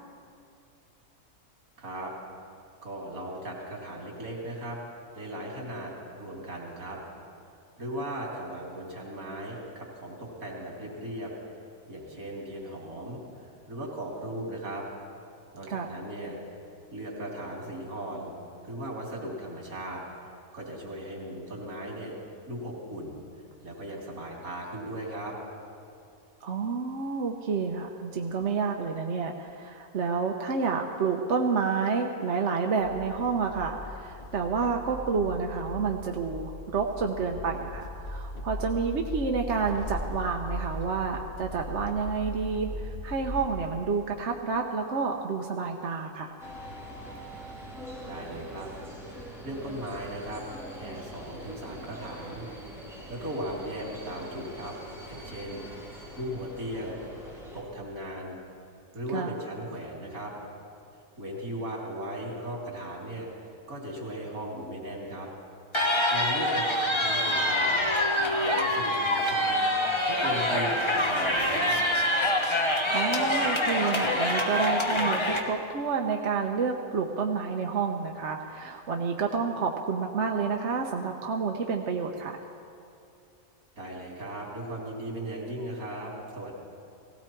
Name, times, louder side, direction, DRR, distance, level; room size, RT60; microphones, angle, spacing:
voice 1, 1.8-2.1 2.8-4.8 5.1-7.0 7.8-11.3 11.9-14.8 15.5-16.3 16.9-18.3 18.6-20.0 20.5-22.1 22.5-23.2 23.6-25.4 48.0-48.7 49.4-50.4 50.7-52.4 53.1-54.7 55.1-55.6 56.2-57.0 57.5-58.4 58.9-60.3 61.2-63.3 63.7-65.3 65.8-69.6 70.1-71.8 83.8-86.6, right 1 dB, 80° right, -2 dB, 3.3 m, -37 dB
voice 2, 15.7-16.0 26.4-46.3 59.1-59.3 72.9-82.4, right 5 dB, 60° right, 2 dB, 1.1 m, -29 dB
sound 1, 32.8-43.6, equal, 40° left, 1.4 m, -39 dB
sound 2, 46.4-57.6, right 1 dB, ahead, 3.0 m, -43 dB
sound 3, 65.7-75.4, left 1 dB, 20° left, 1.1 m, -25 dB
18.0 x 16.5 x 4.5 m, 2.5 s
omnidirectional pair, 1.5 m